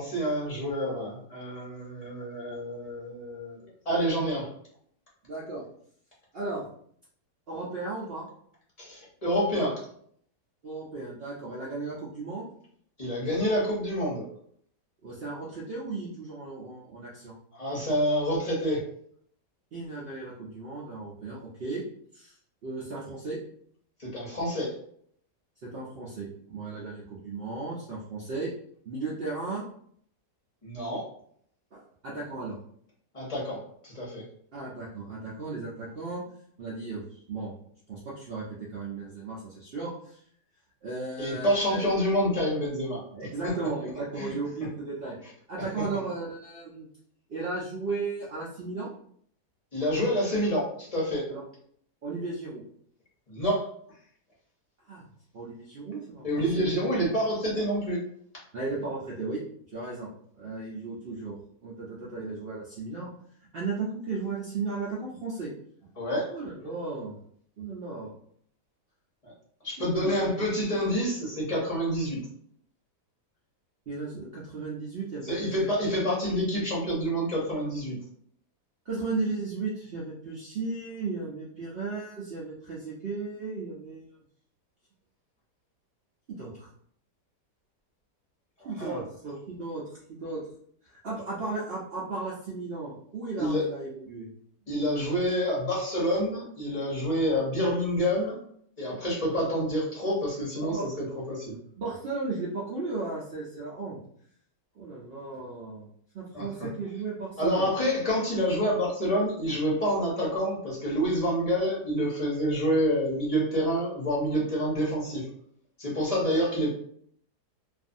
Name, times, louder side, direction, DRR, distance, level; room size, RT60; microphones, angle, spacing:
voice 1, 0.0-4.5 8.8-9.8 13.0-14.3 17.5-18.8 24.0-24.7 30.6-31.0 33.1-34.2 41.2-43.0 43.4-43.5 44.2-44.3 45.8-45.9 49.7-51.2 53.3-53.7 56.2-58.0 66.0-66.3 69.2-69.3 69.6-72.2 75.2-78.0 88.6-89.0 93.4-93.7 94.7-98.4 98.8-101.6 106.3-106.4 107.4-115.3 115.8-116.7, equal, 35° left, -6 dB, 0.6 m, -28 dB
voice 2, 5.2-5.6 6.3-6.6 7.5-8.3 10.6-12.5 15.0-17.3 19.7-21.8 22.1-22.3 22.6-23.4 25.6-28.5 28.9-29.6 31.7-32.5 34.5-36.2 36.6-37.5 37.9-40.2 40.8-41.9 43.1-45.2 45.5-46.9 47.3-48.9 51.3-51.4 52.0-52.6 54.9-55.1 55.3-56.6 58.5-59.4 59.7-60.1 60.4-61.3 61.6-63.1 63.5-65.5 66.3-67.1 67.6-68.1 69.8-70.1 73.9-75.7 78.9-84.1 86.3-86.7 88.6-89.8 90.1-90.4 90.8-94.3 100.5-100.9 101.8-104.0 104.8-105.9 106.1-107.7, right 3 dB, 85° right, -6 dB, 0.5 m, -35 dB
2.5 x 2.4 x 2.5 m, 0.63 s
omnidirectional pair, 1.8 m